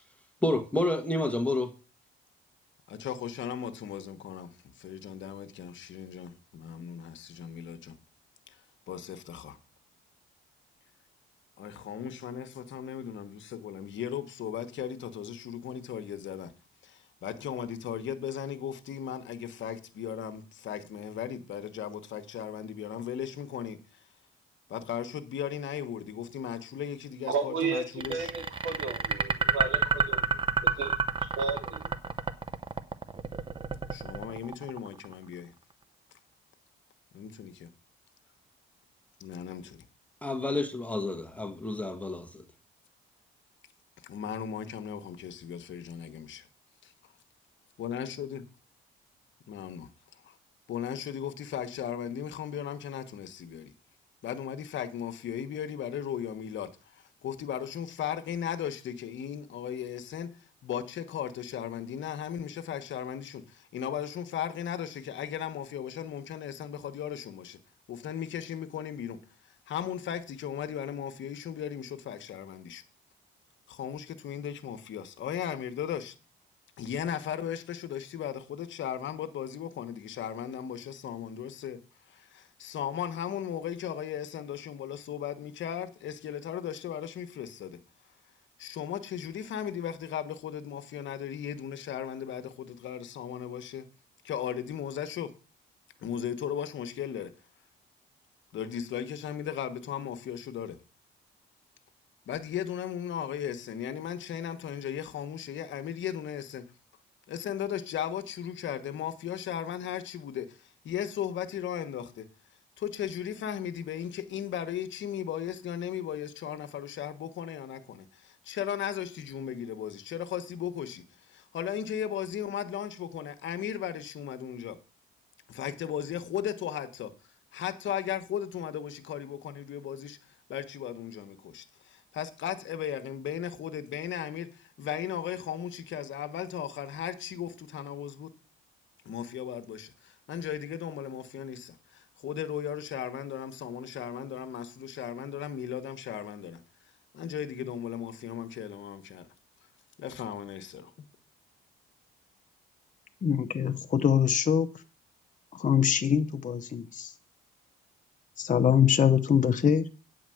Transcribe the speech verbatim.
برو برو نیما جان برو. بچه‌ها خوشحالم با تو بازی میکنم. فری جان دمت گرم، شیرین جان ممنون، هستی جان، میلاد جان باعث افتخار. آی خاموش، من اسمت هم نمیدونم دوست گلم، یه رب صحبت کردی تا تازه شروع کنی تارگت زدن. بعد که اومدی تارگت بزنی گفتی من اگه فکت بیارم، فکت محورید برای جواد فکت شهروندی بیارم ولش میکنی. بعد قرار شد بیاری نیاوردی، گفتی مجهوله، یکی دیگه از کارت مجهولش. شما مگه میتونی رو مایک من بیای؟ نمیتونی که. نه نمیتونی. اولش آزاده، روز اول آزاده. من رو مایک هم نمیخوام کسی بیاد فری جان اگه میشه. بلند شدی ممنون. بلند شدی گفتی فکت شهروندی میخوام بیارم که نتونستی بیاری. بعد اومدی فکت مافیایی بیاری برای رویا میلاد، گفتی براشون فرقی نداشته که این آقای اسن با چه کارت شهروندی، نه همین میشه فکت شهروندیشون، اینا براشون فرقی نداشته که اگرم مافیا باشن ممکن اسن بخواد یارشون باشه، گفتن میکشیم میکنیم بیرون. همون فکتی که اومدی برای مافیاییشون بیاری میشد فکت شهروندیشون. خاموش که تو این دک مافیاست. آیا امیر داداش یه نفر رو عشقشو داشتی بعد خودت شهروند باید بازی بکنه دیگه، شهروندم باشه سامان، درسته؟ سامان همون موقعی که آقای اسن داشت اون بالا صحبت میکرد اسکلتا رو داشته براش میفرستاده. شما چجوری فهمیدی وقتی قبل خودت مافیا نداری یه دونه شهروند بعد خودت قرار سامانه باشه که آردی موزهشو موزه تو رو باش مشکل داره، داره دیسلایکش هم میده، قبل تو هم مافیاشو داره. بعد یه دونه اون آقای اسن، یعنی من چینم تا اینجا یه خاموشه، یه امیر، یه دونه اسن. اسن داداش جواد شروع کرده مافیا شهروند هر چی بوده یه صحبتی راه انداخته، تو چجوری فهمیدی به این که این برای چی میبایست یا نمیبایست چهار نفر رو شهر بکنه یا نکنه؟ چرا نذاشتی جون بگیره بازی؟ چرا خواستی بکشی؟ حالا اینکه یه بازی اومد لانچ بکنه، امیر برش اومد اونجا فکت بازی خودتو، حتی حتی اگر خودت اومده باشی کاری بکنی روی بازیش، برای چی باید اونجا میکشت؟ پس قطع به یقین بین خودت، بین امیر و این آقای خاموشی که از اول تا آخر هر چی گفت تو تناقض بود مافیا باید باشه. من جای دیگه دنبال مافیا نیستم. خود رویا رو شهروند دارم، سامان رو شهروند دارم، مسعود رو شهروند دارم، میلادم شهروند دارم. من جای دیگه دنبال مافیا هم که اعلامم کردم. بفهمن ایسترو. که خدا رو شکر خانم شیرین تو بازی نیست. سلام، شبتون بخیر.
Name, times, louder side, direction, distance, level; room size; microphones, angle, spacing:
voice 1, 0.4-1.7 40.2-42.4, left 2 dB, 5° left, 1.4 m, -29 dB
voice 2, 2.9-8.0 8.5-8.6 8.9-9.6 11.6-16.5 16.8-23.8 24.7-28.2 33.9-35.5 37.1-37.7 39.2-39.9 44.0-46.5 46.8-46.9 47.8-48.5 49.5-49.9 50.2-50.3 50.7-53.7 54.2-67.6 67.9-69.2 69.7-72.8 73.7-76.1 76.8-81.8 82.1-87.8 88.6-93.9 94.2-95.3 96.0-97.3 98.5-100.8 102.3-106.7 107.3-112.3 112.8-124.8 125.5-127.1 127.5-130.2 130.5-138.3 139.0-146.6 147.1-149.3 150.0-151.1, left 9 dB, 70° left, 1.2 m, -36 dB
voice 3, 27.3-31.9, right 4 dB, 80° right, 3.2 m, -34 dB
sound 1, 28.0-35.1, right 5 dB, 25° right, 0.8 m, -29 dB
voice 4, 153.2-154.8 155.5-157.1 158.4-159.9, left 8 dB, 40° left, 0.8 m, -24 dB
9.3 x 5.1 x 7.8 m
cardioid pair, 90°, 20 cm